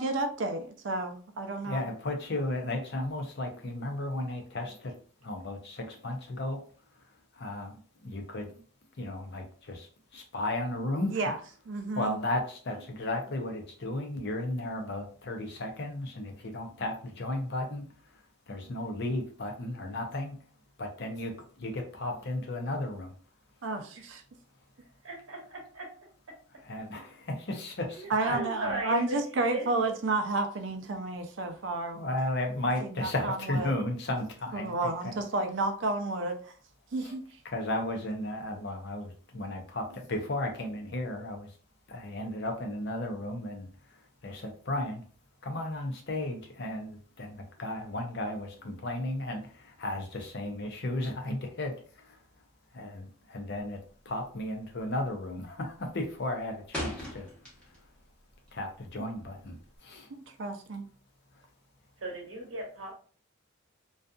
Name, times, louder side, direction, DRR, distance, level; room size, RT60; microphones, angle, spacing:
voice 1, 0.0-1.9 11.1-11.4 11.7-12.2 23.6-24.2 28.1-32.1 32.8-33.7 34.5-36.5 36.9-37.2 59.0-59.1 60.1-60.8, right 2 dB, 60° right, 6 dB, 0.4 m, -31 dB
voice 2, 1.6-4.9 5.2-6.6 7.3-8.5 9.0-11.2 11.9-17.8 18.5-20.4 20.8-23.1 26.7-28.1 31.9-34.7 35.0-35.1 37.0-37.1 37.4-41.5 41.9-45.0 45.4-52.2 52.7-53.8 54.0-57.3 58.5-59.6 59.8-60.1, left 1 dB, 50° left, 4 dB, 0.6 m, -34 dB
voice 3, 25.0-25.9 27.9-29.2 29.5-29.7 62.0-62.9, right 1 dB, 75° right, 0 dB, 1.0 m, -36 dB
sound 1, 53.9-54.0 54.2-54.5 54.9-55.3 55.6-58.0 58.3-59.8, left 1 dB, 5° left, 0.8 m, -39 dB
2.6 x 2.4 x 2.3 m, 0.41 s
head